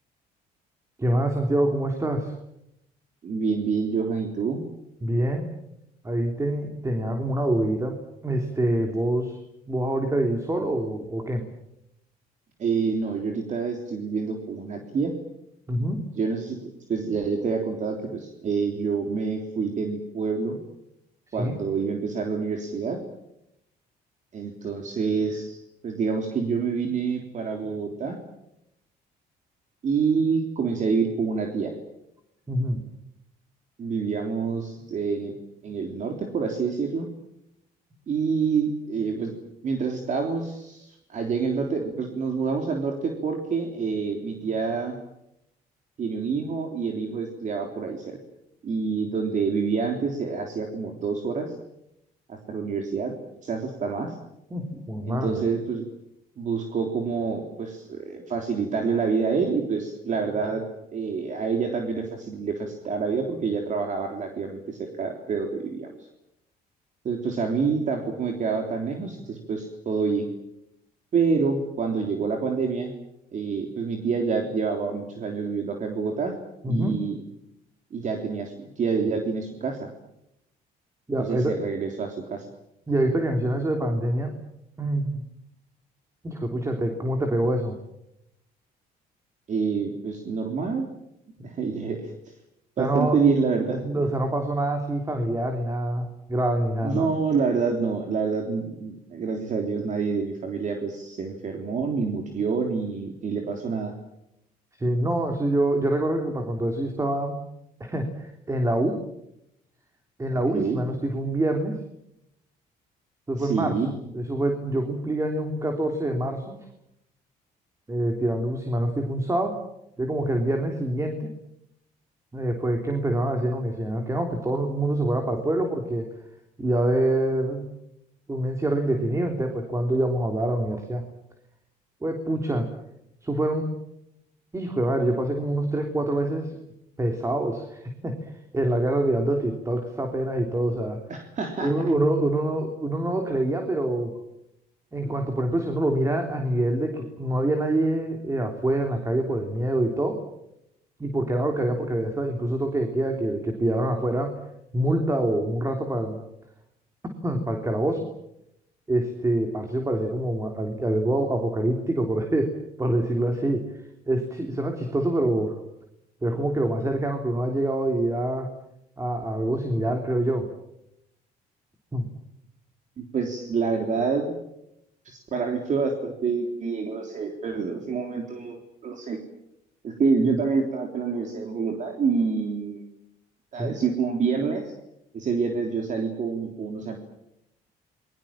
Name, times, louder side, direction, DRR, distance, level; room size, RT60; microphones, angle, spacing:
voice 1, 1.0-2.3 5.0-5.5 6.0-8.0 8.2-9.4 9.7-11.4 15.7-16.0 21.4-21.5 32.5-32.8 54.5-55.4 76.6-77.0 81.1-81.5 82.9-84.3 84.8-85.2 86.2-87.8 91.4-91.5 92.8-93.3 93.8-97.1 104.8-107.4 107.8-109.0 110.2-111.8 113.3-113.8 114.1-116.6 117.9-119.5 120.0-121.3 122.3-126.0 126.6-127.7 128.3-131.0 132.0-132.7 133.2-133.7 134.5-136.5 137.0-138.2 138.5-141.0 141.6-144.1 144.9-150.2 151.0-154.3 154.7-156.2 157.2-158.0 158.9-162.5 162.8-163.6 164.1-165.6 166.2-168.5 169.0-170.5 171.9-172.1 183.6-183.7, right 1 dB, 15° right, 4 dB, 3.4 m, -25 dB
voice 2, 3.2-4.6 12.6-15.1 16.2-16.6 16.9-20.6 21.3-23.0 24.3-25.6 25.8-28.2 29.8-31.7 33.8-35.3 35.6-37.1 38.1-39.3 39.6-45.0 46.0-48.2 48.6-51.5 52.3-54.1 55.1-55.8 56.4-60.6 60.9-65.9 67.0-70.3 71.1-72.9 73.3-76.4 76.7-77.2 77.9-79.9 81.2-82.5 89.5-90.9 91.4-92.1 92.8-94.1 96.8-103.9 110.5-110.8 113.4-113.9 141.1-141.7 173.0-174.4 175.1-179.2 179.8-182.8 183.5-184.7 185.1-187.0, right 5 dB, 45° right, 3 dB, 3.5 m, -27 dB
28.5 x 22.0 x 7.5 m, 0.80 s
cardioid pair, 110°, 17 cm